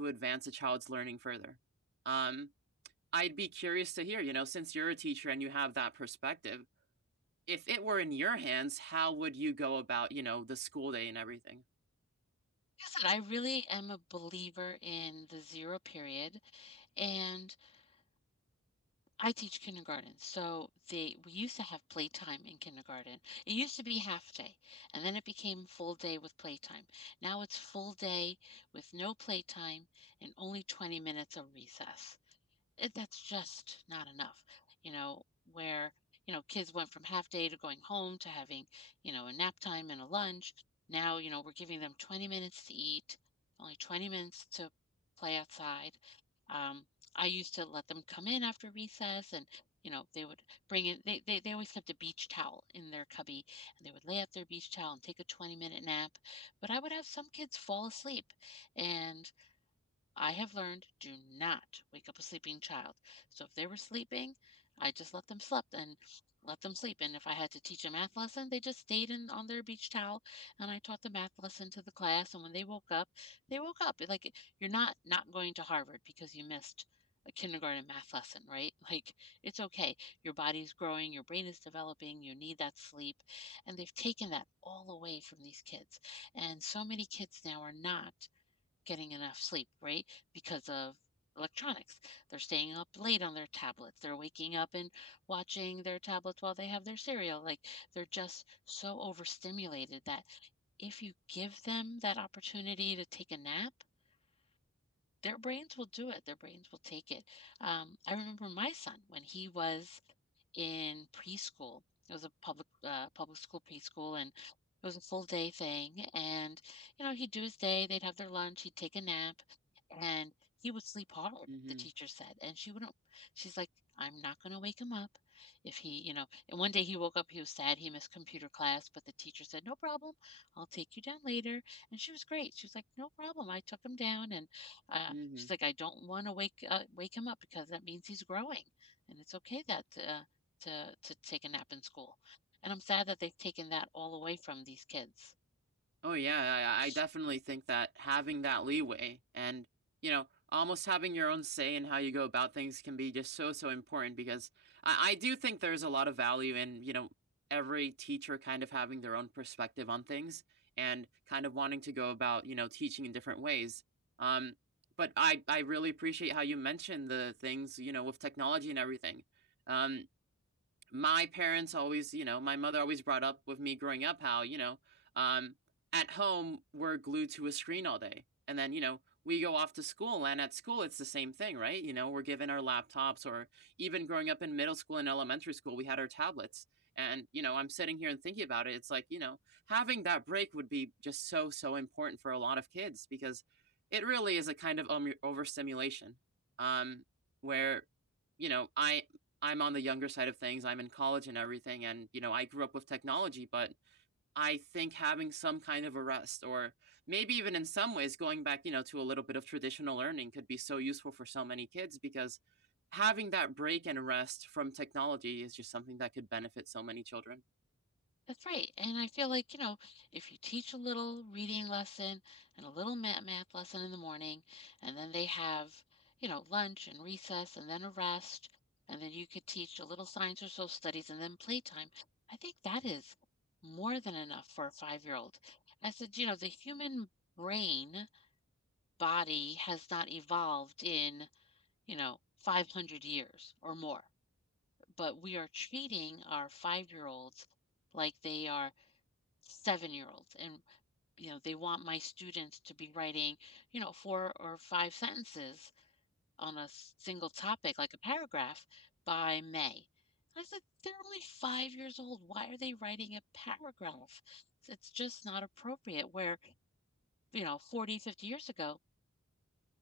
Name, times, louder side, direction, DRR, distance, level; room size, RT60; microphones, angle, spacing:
voice 1, 0.0-1.6 2.0-2.5 3.1-6.6 7.5-11.6 121.5-121.9 135.1-135.5 146.0-149.6 150.0-150.3 150.5-154.5 154.8-157.1 157.5-160.4 160.8-163.8 164.2-164.5 165.0-169.2 169.7-170.1 170.9-174.8 175.2-175.5 175.9-179.0 179.2-186.6 187.0-189.4 189.7-193.4 193.9-196.2 196.6-197.0 197.4-197.8 198.4-199.1 199.4-203.7 204.3-206.7 207.1-212.4 212.9-217.4, right 5 dB, 50° right, 2.7 m, -36 dB
voice 2, 12.8-17.8 19.2-32.2 32.8-35.9 36.3-40.5 40.9-43.0 43.6-44.7 45.2-46.2 46.5-46.9 47.1-59.5 60.2-76.7 77.4-88.1 88.9-91.0 91.4-100.5 100.8-103.7 105.2-110.0 110.5-111.8 112.1-114.5 114.8-119.3 119.9-120.3 120.6-121.5 121.8-123.7 124.0-125.1 125.3-128.9 129.2-140.3 140.6-142.4 142.6-145.3 146.8-147.0 218.3-225.8 226.2-228.4 228.9-233.1 233.6-235.6 235.8-237.1 237.4-238.1 239.0-241.3 241.9-244.0 245.0-247.5 247.9-248.7 249.5-250.8 251.2-255.7 256.4-259.8 260.4-266.5 267.3-268.8, left 4 dB, 30° left, 2.2 m, -41 dB
open air
head